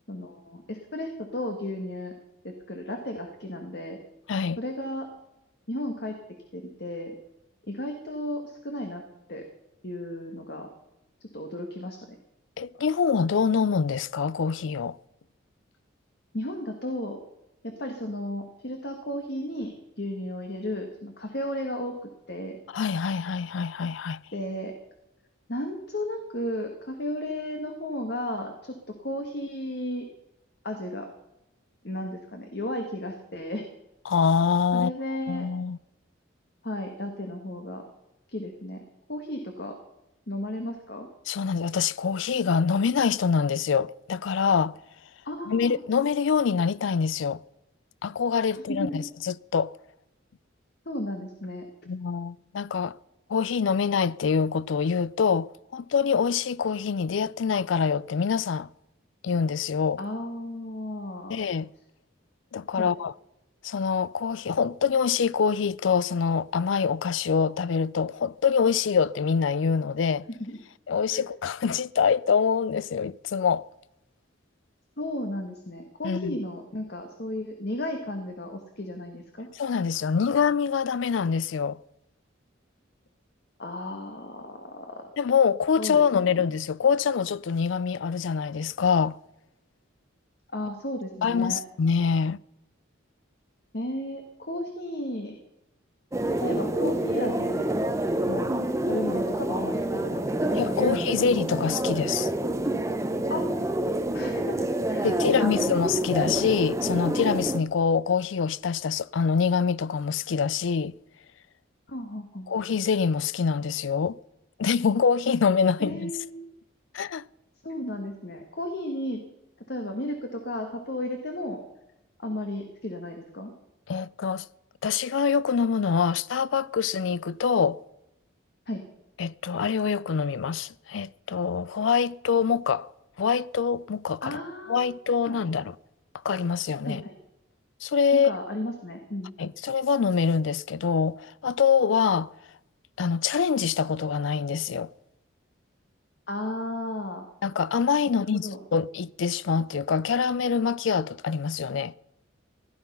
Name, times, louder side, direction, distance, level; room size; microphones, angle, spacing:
voice 1, 0.1-2.2 2.4-4.0 4.6-5.1 5.7-6.2 6.5-7.2 7.7-9.0 9.3-9.4 9.8-10.7 11.3-12.2 16.3-17.2 17.6-22.6 24.3-24.7 25.5-30.1 30.6-31.1 31.8-33.6 34.7-35.5 36.6-37.9 38.3-38.8 39.1-39.8 40.3-41.1 45.2-45.8 48.5-49.0 50.8-51.7 60.0-61.4 62.7-62.9 70.3-70.6 71.1-71.3 75.0-79.5 83.6-85.1 85.8-86.4 90.5-91.6 93.7-95.3 96.3-97.7 98.2-98.5 98.8-101.3 103.3-103.5 104.1-105.8 111.9-112.5 115.8-116.5 117.6-119.2 119.7-121.6 122.2-123.5 128.7-128.8 134.2-134.9 135.2-135.4 136.8-137.1 138.2-139.3 146.3-147.3 148.3-148.6, left 1 dB, 55° left, 1.6 m, -34 dB
voice 2, 4.3-4.6 12.6-15.0 22.7-24.2 34.1-34.9 35.3-35.8 41.3-44.7 45.5-47.4 48.0-49.7 51.9-53.0 53.3-58.7 59.2-60.0 61.3-61.7 62.5-63.1 63.6-70.2 70.9-73.7 76.0-76.4 79.6-81.8 85.2-89.2 91.2-92.4 100.5-102.3 105.0-110.9 112.5-114.2 114.6-116.1 116.9-117.2 123.9-124.5 124.8-127.8 129.2-132.9 133.2-134.4 134.7-135.7 136.2-137.0 137.8-138.3 139.4-142.3 143.0-144.9 147.4-151.9, left 6 dB, 75° left, 0.4 m, -25 dB
sound 1, 96.1-107.6, right 1 dB, 15° right, 0.8 m, -27 dB
16.5 x 12.0 x 5.5 m
head